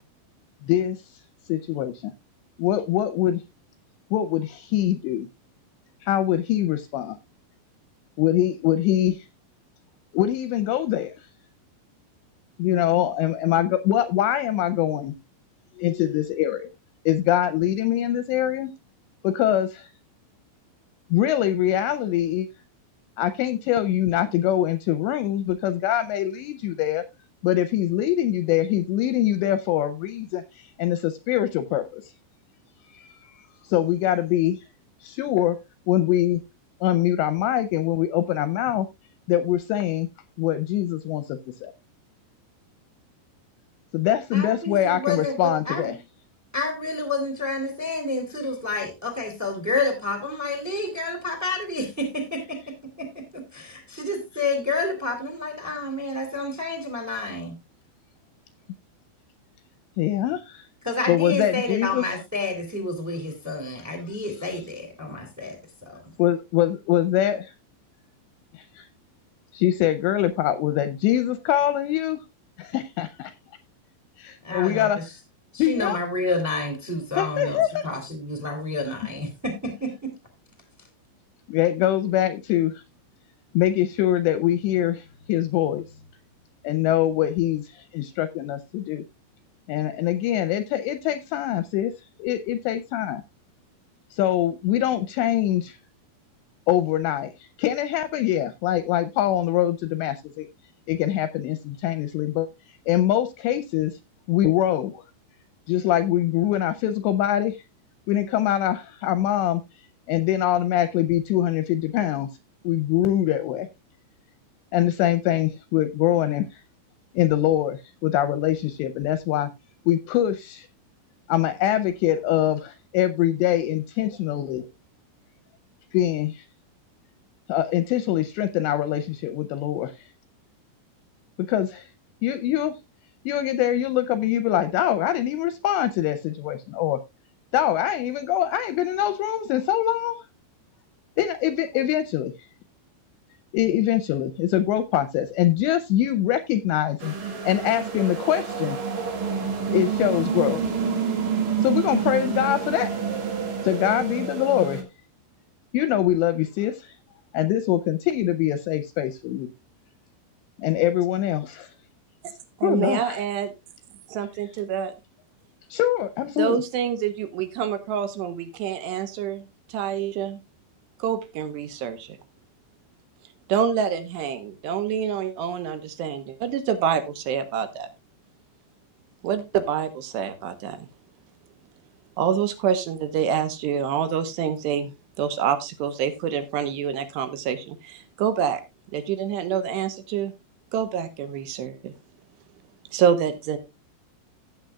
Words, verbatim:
this situation? What what would what would he do? How would he respond? Would he would he would he even go there? You know, am, am I go, what? Why am I going into this area? Is God leading me in this area? Because really, reality, I can't tell you not to go into rooms because God may lead you there. But if he's leading you there, he's leading you there for a reason, and it's a spiritual purpose. So we got to be sure when we unmute our mic and when we open our mouth that we're saying what Jesus wants us to say. So that's the I best way I can respond today. I really wasn't trying to say anything until it was like, okay, so girly pop. I'm like, leave girly pop out of here. She just said girly pop, and I'm like, oh man, I said I'm changing my name. Yeah. Because I so did say Jesus? that on my status. He was with his son. I did say that on my status. So was was was that? She said girly pop. Was that Jesus calling you? Well, we gotta. She know my real name too, so I don't know. She probably should use my real name. That goes back to making sure that we hear his voice and know what he's instructing us to do. And and again, it ta- it takes time, sis. It it takes time. So we don't change overnight. Can it happen? Yeah. Like like Paul on the road to Damascus, it, it can happen instantaneously. But in most cases, we grow. Just like we grew in our physical body, we didn't come out of our mom and then automatically be two hundred fifty pounds. We grew that way. And the same thing with growing in, in the Lord with our relationship. And that's why we push. I'm an advocate of every day intentionally being, uh, intentionally strengthen our relationship with the Lord. Because you, you, You'll get there, you'll look up and you'll be like, dog, I didn't even respond to that situation. Or, dog, I ain't even go, I ain't been in those rooms in so long. Then eventually, eventually, it's a growth process. And just you recognizing and asking the question, it shows growth. So we're going to praise God for that. To God be the glory. You know we love you, sis. And this will continue to be a safe space for you and everyone else. Oh, may I add something to that? Sure, absolutely. Those things that you we come across when we can't answer, Taisha, go back and research it. Don't let it hang. Don't lean on your own understanding. What does the Bible say about that? What did the Bible say about that? All those questions that they asked you, all those things they, those obstacles they put in front of you in that conversation, go back. That you didn't have, know the answer to, go back and research it. So that the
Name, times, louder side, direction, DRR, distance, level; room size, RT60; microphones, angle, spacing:
voice 1, 0.7-1.2 1.5-2.1 2.6-3.4 4.1-5.3 6.0-7.2 8.2-9.2 10.1-11.1 12.6-15.1 15.8-16.7 17.1-18.7 19.2-19.9 21.1-22.5 23.2-27.0 27.4-32.1 32.9-34.6 35.0-35.6 35.9-36.4 36.8-38.9 39.3-40.1 40.4-41.7 43.9-46.0 60.0-60.6 61.1-62.0 63.8-63.9 64.1-64.3 66.2-67.5 68.5-68.9 69.5-72.2 72.6-73.3 74.2-75.1 75.6-76.0 77.2-77.9 78.9-79.0 81.5-82.8 83.5-85.8 86.6-89.0 89.7-91.9 92.2-93.2 94.1-95.8 96.7-100.5 100.9-102.5 102.9-104.0 104.3-105.0 105.7-107.6 108.1-109.6 110.1-112.3 112.6-113.7 114.7-116.6 117.1-119.5 119.9-120.7 121.3-124.7 125.9-126.5 127.5-130.0 131.5-131.9 132.2-132.8 133.3-137.0 137.5-140.2 141.2-142.3 143.5-149.1 149.7-150.8 151.6-153.0 153.6-154.8 155.7-157.0 157.3-159.5 160.6-161.7 162.6-163.2 165.7-166.6, left 12 dB, 80° left, 12 dB, 2.6 m, -23 dB
voice 2, 44.3-46.0 46.5-52.6 53.0-53.1 53.5-57.5 60.8-65.5 65.8-66.0 74.4-74.9 75.7-80.1, left 2 dB, 10° right, 4 dB, 0.7 m, -29 dB
sound 1, 147.0-154.8, right 6 dB, 50° right, 2.4 m, -28 dB
voice 3, 162.6-163.5 164.1-164.9 166.4-170.4 171.0-172.2 173.5-177.9 179.2-180.9 182.2-184.9 185.2-188.6 188.9-190.3 190.7-191.9 192.9-193.6, right 8 dB, 75° right, 11 dB, 2.9 m, -26 dB
16.0 x 8.1 x 2.3 m, 0.22 s
omnidirectional pair, 5.5 m